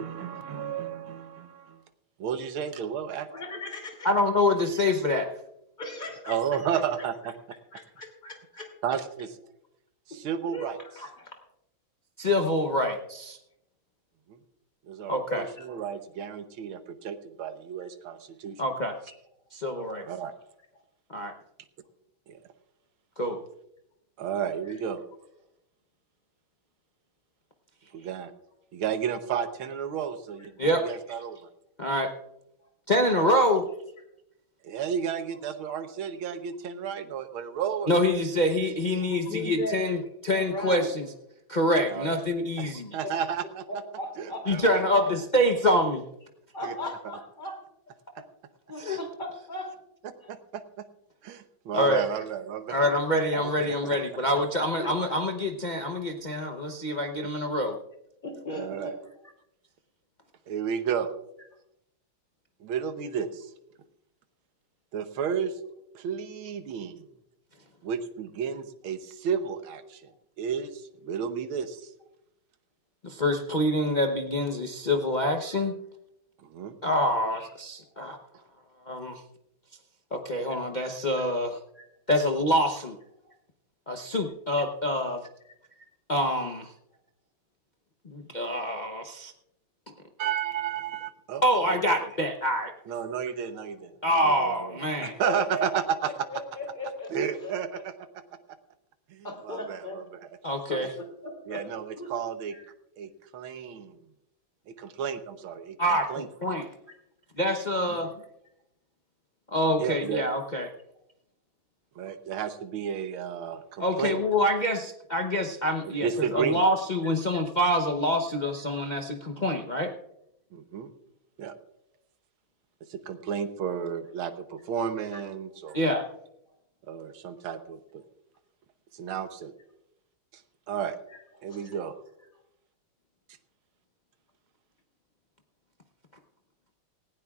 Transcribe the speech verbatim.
What would you say? The what app? I don't know what to say for that. Oh. It's civil rights. Civil rights. Mm-hmm. Those are okay. Civil rights guaranteed and protected by the U S Constitution. Okay. Civil rights. All right. All right. Yeah. Cool. All right, here we go. We got you gotta get them five, ten in a row, so you, yep. That's not over. All right. Ten in a row. Yeah, you gotta get. That's what Ark said. You gotta get ten right, or in a row. No, he just said he he needs to get ten, ten questions correct. Right. Nothing easy. You trying to up the stakes on me? My all right, bad, my bad, my bad. All right, I'm ready. I'm ready. I'm ready. But I would. I'm gonna. I'm gonna, I'm gonna get ten. I'm gonna get ten. Let's see if I can get them in a row. All right. Here we go. Riddle me this. The first pleading which begins a civil action is, riddle me this. The first pleading that begins a civil action? Mm-hmm. Oh, um, okay, hold on. That's uh, that's a lawsuit, a suit, uh, uh, um, uh. Oh. oh, I got it. Bet. All right. No, no, you didn't. No, you didn't. Oh, man. my bad, my bad. Okay. Yeah, no, it's called a a claim, a complaint. I'm sorry, a ah, complaint. complaint. That's a. Oh, okay. Yeah, yeah. Okay. Right. There has to be a uh, complaint. Okay. Well, I guess I guess I'm. Yes, a lawsuit. When someone files a lawsuit of someone, that's a complaint, right? Mm-hmm. Yeah. It's a complaint for lack of performance or, yeah. or some type of, but it's announced it. All right, here we go.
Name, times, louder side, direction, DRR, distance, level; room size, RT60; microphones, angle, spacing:
voice 1, 0.0-1.8 2.2-3.3 6.3-7.3 8.8-9.3 10.1-10.8 14.3-14.4 14.8-18.6 20.1-20.3 22.3-22.4 24.2-25.1 27.9-28.3 28.7-31.5 33.1-33.3 34.6-38.0 41.9-42.2 42.6-43.6 44.2-45.0 46.6-46.7 48.1-48.2 50.3-50.9 51.2-52.8 53.8-54.0 58.5-58.9 60.5-61.1 62.6-63.5 64.9-65.6 65.9-67.0 67.8-71.9 76.4-76.7 90.2-91.9 92.9-93.9 94.2-96.4 97.1-98.1 99.1-100.0 101.5-102.6 103.0-104.0 104.7-106.3 107.8-108.0 109.8-110.2 111.9-114.2 115.8-116.6 120.5-120.9 121.4-121.5 122.9-126.0 126.8-128.0 128.9-129.5 130.3-130.4 130.7-131.0 131.4-131.9, right 8 dB, 80° right, 9 dB, 1.8 m, -32 dB
voice 2, 3.3-4.1 5.8-6.6 7.7-8.7 10.1-10.2 10.4-11.3 15.6-15.7 19.1-19.2 39.0-39.8 40.3-40.9 43.0-43.1 43.7-44.5 45.0-45.1 46.5-47.6 48.7-49.7 52.7-52.8 53.3-53.4 54.8-55.0 58.2-59.0 75.5-75.6 77.3-77.5 81.7-81.9 93.5-93.6 95.0-95.6 96.3-97.5 99.2-100.0 100.7-101.6 102.0-102.1 102.5-102.6 117.0-117.1 125.1-125.2 131.1-131.2 131.5-131.6, left 1 dB, 20° left, 3 dB, 2.9 m, -37 dB
voice 3, 4.0-5.3 12.2-13.4 15.1-15.5 18.6-19.0 19.5-20.1 21.1-21.3 23.2-23.4 30.6-31.0 31.8-32.1 32.9-33.7 37.9-41.0 41.5-43.0 44.5-46.0 48.8-49.0 51.7-52.0 52.7-57.8 73.0-75.8 76.8-78.2 78.9-79.2 80.1-81.6 82.1-83.0 83.9-85.2 86.1-86.7 88.0-89.3 91.4-92.7 94.0-95.1 100.4-100.9 105.8-106.6 107.4-108.1 109.5-110.7 113.8-119.9 125.7-126.1, left 1 dB, 55° left, 2 dB, 0.4 m, -26 dB
18.5 x 16.5 x 2.4 m, 0.80 s
omnidirectional pair, 2.3 m